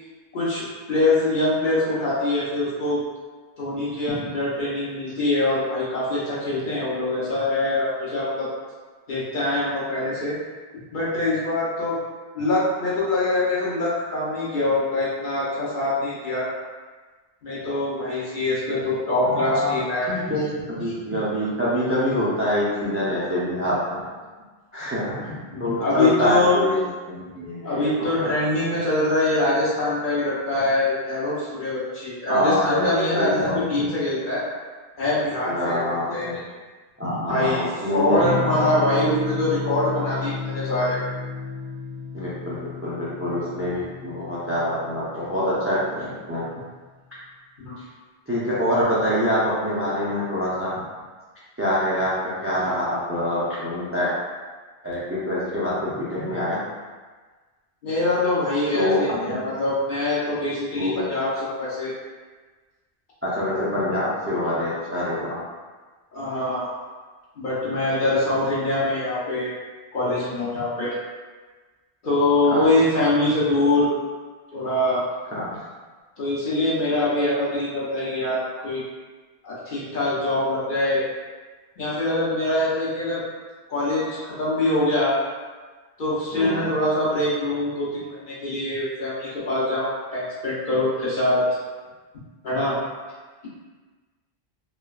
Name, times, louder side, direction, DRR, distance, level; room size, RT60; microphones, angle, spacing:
voice 1, 0.3-3.0 3.6-8.5 9.1-10.4 10.9-12.0 12.3-16.5 17.4-20.1 25.5-26.6 27.6-34.4 35.0-36.3 37.3-37.7 37.9-41.0 47.6-47.8 57.8-61.9 66.1-66.7 67.4-69.5 69.9-70.9 72.0-73.9 74.5-75.0 76.2-78.8 79.4-81.0 81.8-83.2 83.7-85.2 86.0-91.4 92.4-92.8, left 2 dB, 55° left, -8 dB, 0.9 m, -24 dB
voice 2, 19.2-19.7 20.1-24.0 24.7-26.8 27.1-27.9 28.2-28.3 32.3-33.9 35.5-36.4 37.0-38.5 42.1-46.4 48.3-50.8 51.6-52.1 52.4-54.1 54.8-56.6 58.7-59.0 59.3-59.4 60.8-61.0 63.2-65.4 72.5-72.6 75.4-75.6 86.3-86.6, left 1 dB, 25° right, -9 dB, 0.3 m, -25 dB
Electric guitar / Strum, 38.1-46.4, left 4 dB, 35° left, 1.1 m, -32 dB
3.1 x 2.2 x 2.3 m, 1.4 s
omnidirectional pair, 1.1 m